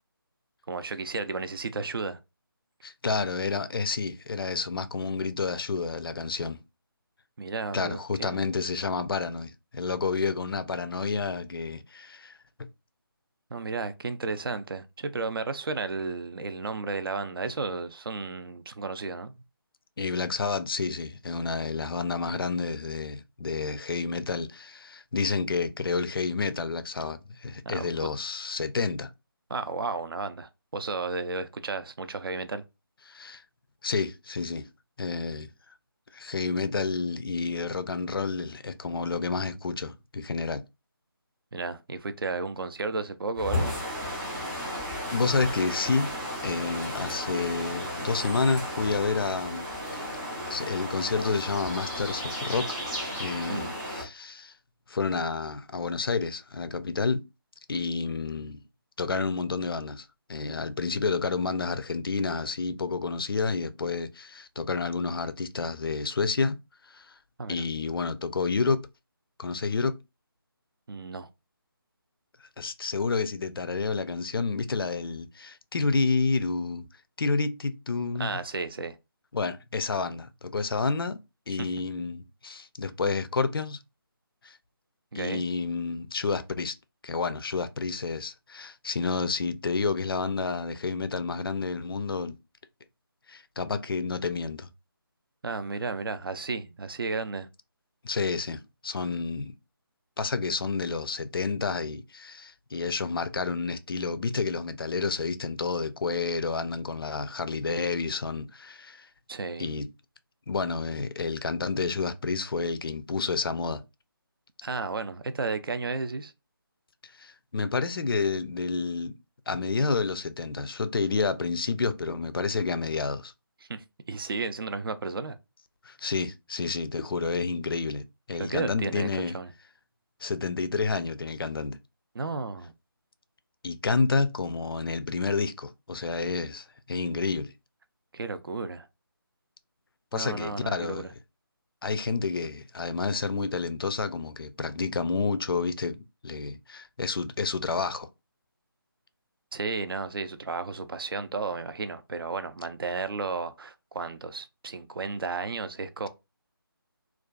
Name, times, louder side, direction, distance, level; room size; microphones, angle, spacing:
voice 1, 0.7-2.2 7.4-8.4 13.5-19.4 27.7-28.1 29.5-32.6 41.5-43.8 53.5-53.7 67.4-67.6 70.9-71.3 78.2-79.0 81.6-81.7 85.1-85.4 95.4-97.5 109.3-109.7 114.6-116.3 123.7-125.4 128.4-129.1 129.3-129.5 132.1-132.7 138.1-138.9 140.1-141.0 149.5-156.1, right 4 dB, 70° right, 0.4 m, -33 dB
voice 2, 2.8-6.6 7.7-12.3 20.0-29.1 33.1-33.4 33.8-34.7 35.0-35.5 36.1-40.6 44.3-44.5 45.1-46.1 46.4-49.7 49.9-50.1 50.5-52.7 53.2-54.5 54.9-57.2 57.7-58.6 59.0-66.6 66.9-67.1 67.5-68.9 69.4-70.0 72.6-76.9 77.2-78.4 79.3-81.2 81.5-83.8 84.4-84.6 85.1-86.7 87.0-92.4 93.3-94.7 98.0-99.5 100.2-109.1 109.6-109.9 110.5-113.8 117.2-119.2 119.5-123.3 125.8-129.4 130.2-131.8 133.6-137.5 140.1-141.1 141.8-146.0 146.2-148.1, left 4 dB, 70° left, 0.4 m, -29 dB
sound 1, 43.3-54.0, left 1 dB, 5° right, 0.4 m, -34 dB
2.4 x 2.3 x 2.2 m
figure-of-eight pair, 160°, 13 cm